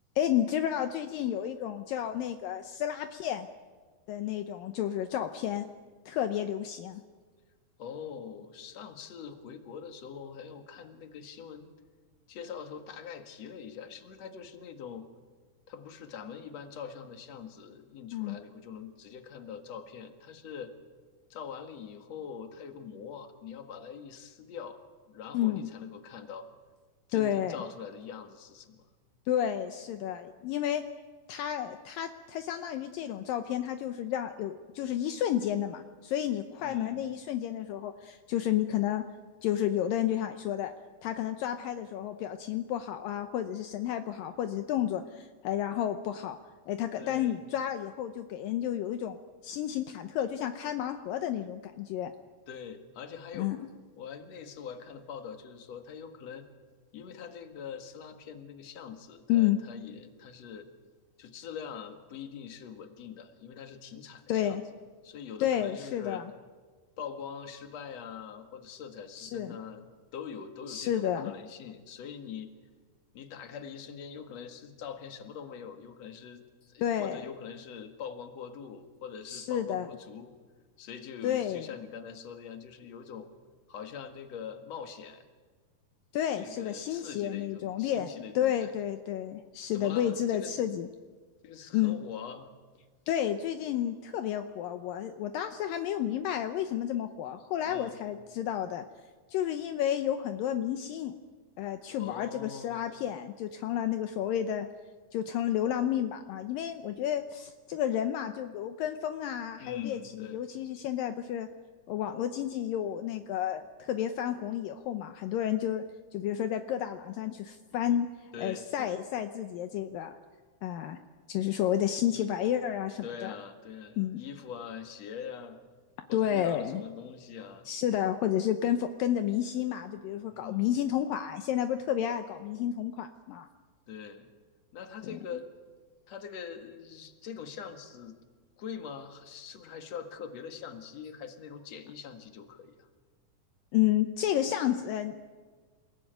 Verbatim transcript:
哎，你知不知道最近有一种叫那个撕拉片的那种，就是照片特别流行。哦，上次回国的时候，还有看那个新闻介绍的时候，大概提了一下，是不是它就是那种，它不是咱们一般照相的相纸印出来了以后就能直接看到照片，它是照完了以后，它有个膜，你要把它一撕掉，然后你才嗯，能够看到真正照出对，来的样子是什么。对，是的，因为它它它相当于这种照片，它就是让有就是一瞬间的嘛，所以你快门那一嗯瞬间的时候，就是你可能就是有的人就像你说的，他可能抓拍的时候表情不好啊，或者是神态不好，或者是动作呃然后不好，哎，他可但是你对抓了以后就给人就有一种心情忐忑，就像开盲盒的那种感觉。对，而且还有，嗯我还那次我还看了报道，就是说它有可能，因为它这个撕拉片那个相纸，它它嗯，也它是就质量不一定是稳定的，因为它是停产的相纸，对所以有的可能对，就是的，是曝光失败啊，或者色彩失真是啊，都有都有这是种可能的，性。所以你你打开的一瞬间，有可能是照片什么都没有，有可能是或者有可能对，是曝光过度，或者是曝光不是的，足。所以就有就像你对。刚才说的一样，就是有一种好像这个冒险、对，这是个个新奇的刺激的一那种猎，种新奇的一种对感觉。对对，是的，怎么了？未知的这个刺激。这个是很火嗯，啊。对，最近特别火，我我当时还没有明白为什么这么火，后来我才嗯，知道的，就是因为有很多明星，呃，去玩这个撕拉哦，片，就成了那个所谓的，就成了流量密码嘛。因为我觉得这个人嘛，就有跟风啊，还有猎嗯，奇，尤对，其是现在不是网络经济又那个特别翻红以后嘛，很多人就就比如说在各大网站去翻，呃，对对晒晒自己的这个。呃就是所谓的新奇玩意儿啊什么的。对啊，对啊，衣嗯，服啊、鞋呀、或者遇到了什么对，东西啊。是的，或者是跟风跟着明星嘛，就比如说搞明星同款，现在不是特别爱搞明星同款嘛？对，那它这对，个它这个这种相纸贵吗？是不是还需要特别的相机，还是那种简易相机就可以啊？嗯，这个相纸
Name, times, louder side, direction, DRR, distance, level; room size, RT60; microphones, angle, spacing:
voice 1, 0.2-3.5 4.1-5.7 6.1-7.0 18.1-18.4 25.3-25.7 27.1-27.6 29.3-30.8 31.3-39.0 39.4-40.7 41.0-46.4 46.7-52.1 53.3-53.7 59.3-59.6 64.3-64.6 65.4-66.2 69.1-69.6 70.7-71.3 76.8-77.2 79.3-79.9 81.2-81.7 86.1-88.1 88.4-90.9 91.7-92.0 93.1-98.8 99.3-101.1 101.6-104.7 105.1-111.5 111.9-115.8 116.1-120.2 120.6-121.0 121.3-123.3 124.0-124.2 126.1-126.8 127.7-133.5 135.0-135.2 143.7-145.2, left 11 dB, 75° left, 7 dB, 2.5 m, -31 dB
voice 2, 7.8-11.8 12.3-15.1 15.7-20.7 21.3-26.5 27.1-28.9 36.6-37.1 46.9-47.4 51.3-51.5 52.5-53.5 54.0-56.4 56.9-60.7 61.2-64.6 65.0-66.2 67.0-72.5 73.1-80.3 80.8-83.3 83.7-85.2 86.4-88.7 89.7-90.5 91.4-92.5 97.7-98.0 102.0-103.0 109.6-110.5 118.3-119.0 122.0-122.3 123.0-125.6 126.1-127.7 130.3-130.7 133.9-134.3 134.7-135.5 136.1-138.2 138.6-142.9, left 7 dB, 50° left, 6 dB, 2.7 m, -43 dB
28.0 x 21.0 x 9.2 m, 1.4 s
omnidirectional pair, 4.2 m